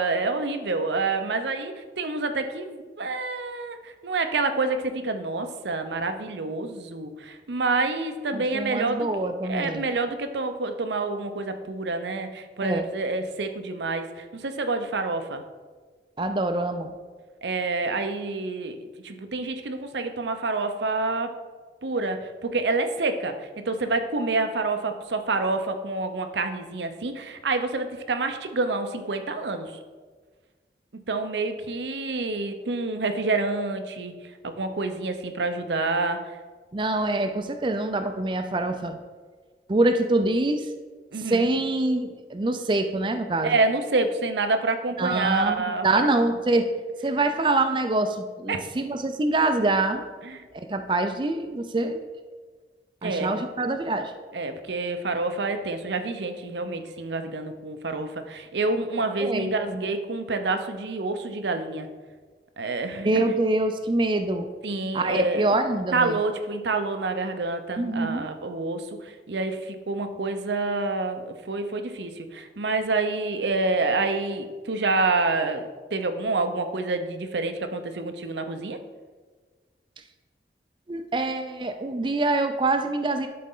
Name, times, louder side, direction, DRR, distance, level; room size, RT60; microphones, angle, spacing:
voice 1, 0.0-9.1 9.4-15.4 17.4-18.7 19.0-21.3 21.8-23.3 23.6-29.7 31.1-34.1 34.4-36.2 41.1-41.5 43.4-46.2 48.5-48.7 50.2-50.4 53.0-53.3 54.3-61.9 62.6-63.2 64.6-65.5 65.9-78.8, right 3 dB, 80° right, 8 dB, 0.7 m, -28 dB
voice 2, 8.3-9.8 12.6-12.9 16.2-16.9 36.7-39.0 39.7-40.7 41.2-43.6 45.0-46.7 47.0-50.0 50.5-52.1 53.0-54.1 59.2-59.8 63.0-64.5 64.9-66.2 67.8-68.3 80.9-83.3, right 2 dB, 25° right, 7 dB, 0.4 m, -25 dB
12.0 x 4.2 x 3.8 m, 1.4 s
head